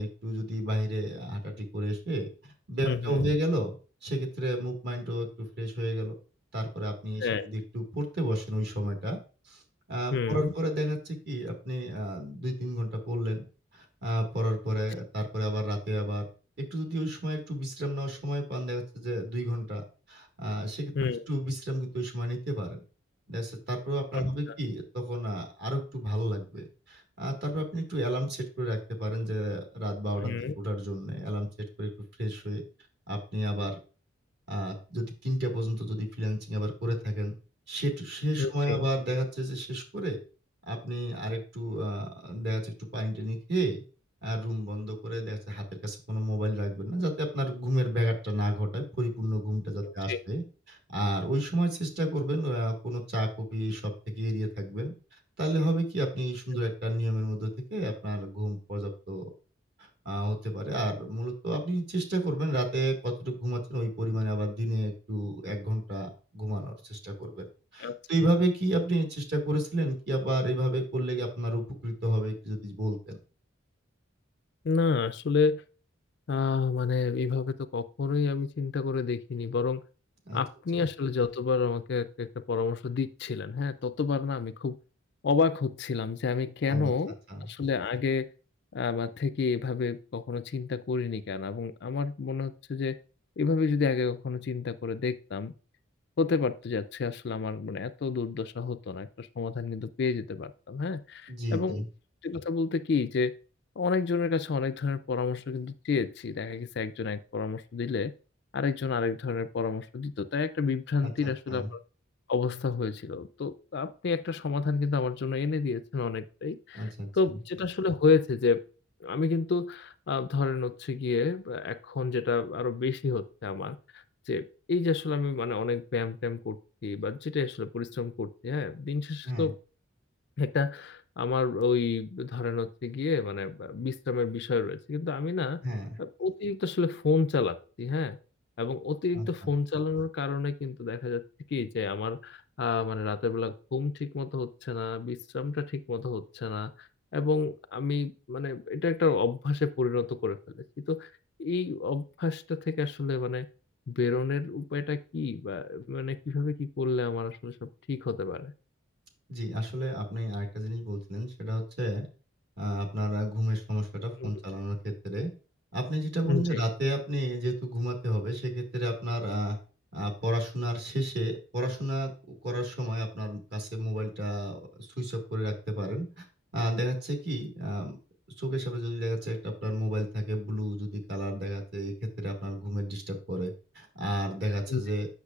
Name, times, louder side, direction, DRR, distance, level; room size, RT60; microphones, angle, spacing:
voice 1, 0.0-3.7 4.0-6.1 6.5-9.2 9.5-9.6 9.9-13.4 14.0-16.3 16.6-19.8 20.1-22.8 23.3-31.5 31.8-31.9 32.2-32.6 33.1-33.7 34.5-37.4 37.7-40.2 40.7-43.8 44.2-53.9 54.2-54.9 55.4-59.3 60.0-67.5 67.7-73.2 80.2-80.4 80.7-80.8 86.7-86.9 87.3-87.4 101.3-101.9 111.0-111.1 111.5-111.7 116.7-117.4 129.2-129.5 135.6-135.9 139.1-139.3 159.3-162.1 162.6-165.3 165.7-169.6 169.9-176.3 176.5-177.9 178.4-185.1, equal, 55° right, 2 dB, 1.7 m, -31 dB
voice 2, 2.8-3.3 7.2-7.5 10.1-10.5 21.0-21.2 24.1-24.5 30.2-30.5 38.4-38.9 49.8-50.2 67.8-67.9 74.6-75.6 76.3-79.8 80.3-84.8 85.2-87.1 87.5-88.3 88.7-93.0 93.4-95.5 96.2-101.8 102.2-103.3 103.8-108.1 108.5-111.8 112.3-118.6 119.0-126.6 126.8-129.5 130.4-135.6 136.0-138.2 138.6-141.2 141.5-146.9 147.1-151.1 151.4-153.5 153.9-158.5 164.2-164.3 166.2-166.6 184.7-184.8, left 5 dB, 55° left, 13 dB, 0.4 m, -30 dB
8.1 x 6.3 x 2.4 m, 0.36 s
head